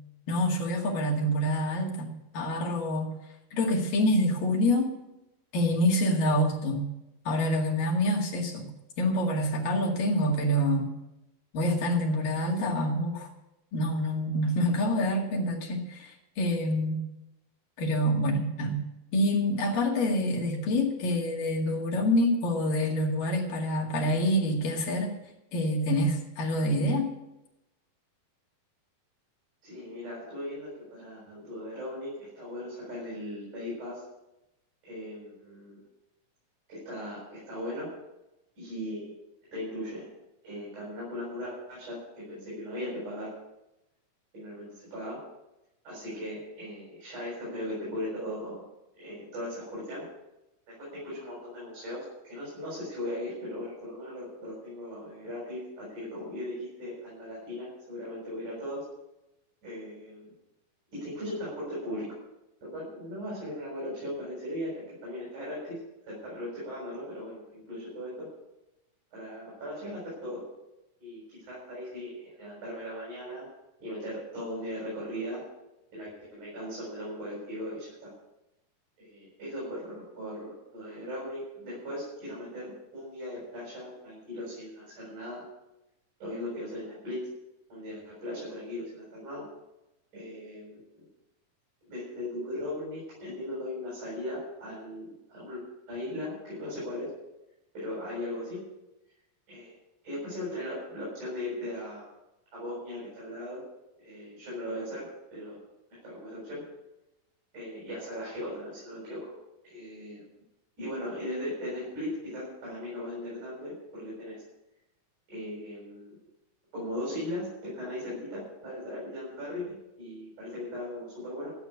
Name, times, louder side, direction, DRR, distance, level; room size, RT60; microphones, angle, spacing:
voice 1, 0.3-3.1 3.5-5.0 5.5-6.9 7.3-8.7 9.0-10.9 11.5-13.3 13.7-17.0 17.8-18.8 19.1-25.2 25.5-27.1, left 1 dB, 70° left, 0 dB, 3.8 m, -26 dB
voice 2, 29.6-34.0 34.8-35.8 36.7-37.9 38.6-39.1 39.5-40.1 40.4-43.3 44.3-45.2 45.8-48.6 49.0-50.0 50.7-52.0 52.3-58.8 59.6-60.3 60.9-62.1 62.6-65.8 66.0-68.3 69.1-70.4 71.0-73.5 73.8-75.4 75.9-78.1 79.0-85.4 86.2-87.2 87.7-89.4 90.1-90.8 91.9-95.6 95.9-97.1 97.7-98.6 99.5-99.7 100.0-102.1 102.5-103.6 104.0-105.6 106.0-106.6 107.5-109.3 109.6-110.2 110.8-114.4 115.3-116.1 116.7-121.5, left 1 dB, 55° right, -7 dB, 8.4 m, -38 dB
15.5 x 8.0 x 8.2 m, 0.93 s
omnidirectional pair, 4.2 m